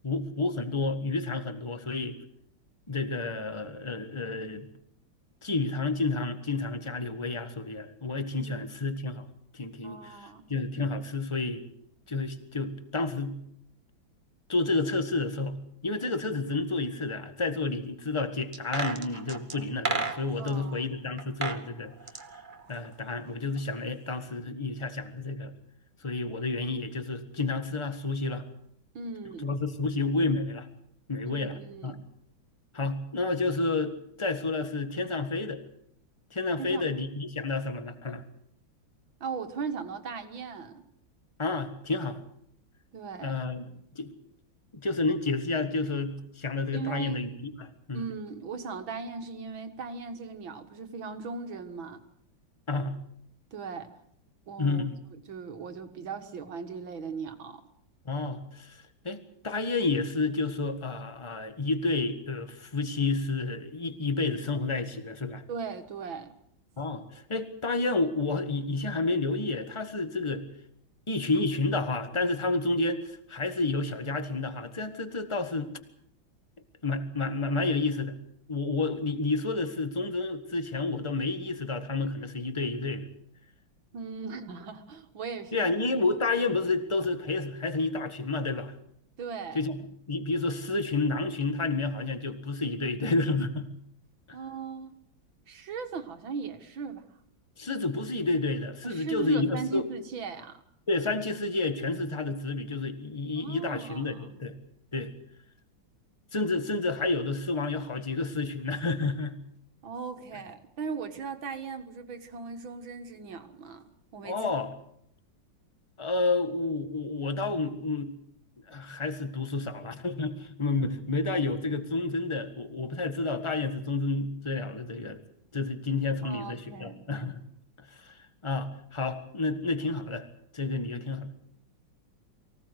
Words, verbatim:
湖湖很多，渔场很多，所以这个呃呃，鲫鱼汤经常经常加柳味啊，所以我也挺喜欢吃，挺好，挺挺哦，就是挺好吃，所以就就当时做这个测试的时候，因为这个测试只能做一次的啊，在座你知道解答案你就不灵了，对吧？所以我都是回忆哦，着当时做的这个呃答案，我就是想哎，当时一下想的这个，所以我的原因也就是经常吃了，熟悉了，主要嗯是熟悉味美了，美味了啊。嗯，好，那么就是再说的是天上飞的，天上飞的天上你你想到什么呢？啊啊，我突然想到大雁，啊，挺好，对，呃，就就是能解释一下，就是想的这个因大雁的为原因嘛？嗯嗯，我想到大雁是因为大雁这个鸟不是非常忠贞吗？啊对，我嗯就就我就比较喜欢这类的鸟。哦，哎，大雁也是，就说啊啊、一对呃夫妻是一一辈子生活在一起的，是吧？对对，哦，哎，大雁我以以前还没留意，它是这个一群一群的哈，但是它们中间还是有小家庭的哈，这这这倒是蛮蛮蛮蛮有意思的。我我你你说的是忠贞之前，我都没意识到他们可能是一对一对的。嗯，我也是，对啊，因为我大雁不是都是排排成一大群嘛，对吧？就像对，你比如说狮群、狼群，它里面好像就不是一对一对的了。嗯，狮子好像也是吧？狮子不是一对对的，狮子就是狮子有一个狮，三妻四妾呀。对，三妻四妾全是他的子女，就是一一一大群的，哦，对对，甚至甚至还有的狮王有好几个狮群呢。OK，但是我知道大雁不是被称为忠贞之鸟吗？我没记错。哦，呃，我我我倒嗯还是读书少吧，没没没大有这个忠贞的，我我不太知道大雁是忠贞治疗的这个，这是今天从你这学 OK，到啊，好，那那挺好的，这个理由挺好的。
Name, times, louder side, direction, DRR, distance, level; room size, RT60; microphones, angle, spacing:
voice 1, 0.0-2.2 2.9-4.7 5.4-9.2 9.5-11.6 12.1-13.4 14.5-15.6 15.8-21.9 22.7-25.5 26.0-28.5 29.4-30.7 31.1-32.0 32.7-35.6 36.3-38.2 41.4-42.2 43.2-43.6 43.9-44.1 44.7-48.0 52.7-52.9 54.6-55.0 58.0-65.4 66.8-70.4 71.1-75.7 76.8-78.2 78.5-83.1 85.5-88.7 89.5-89.8 90.1-93.7 94.3-94.4 97.6-99.9 100.9-104.6 104.9-105.1 106.3-109.4 114.2-114.7 116.0-118.1 118.7-125.2 125.5-127.4 127.8-130.3 130.5-131.3, left 3 dB, 15° left, 9 dB, 1.5 m, -30 dB
voice 2, 9.8-10.4 20.4-20.8 28.9-29.5 31.3-32.0 36.6-36.9 39.2-40.8 42.9-43.3 46.7-47.2 47.9-52.0 53.5-53.9 54.5-54.9 55.3-57.6 65.5-66.3 83.9-85.7 89.2-89.6 94.3-95.0 95.5-97.0 98.8-100.6 103.4-104.4 109.8-113.8 114.1-114.5 126.2-127.0, right 5 dB, 75° right, 7 dB, 2.5 m, -38 dB
sound 1, 18.5-20.5 21.2-21.6 21.9-23.3 23.6-23.7, right 4 dB, 30° right, 1.3 m, -33 dB
24.0 x 17.0 x 8.1 m, 0.70 s
omnidirectional pair, 2.2 m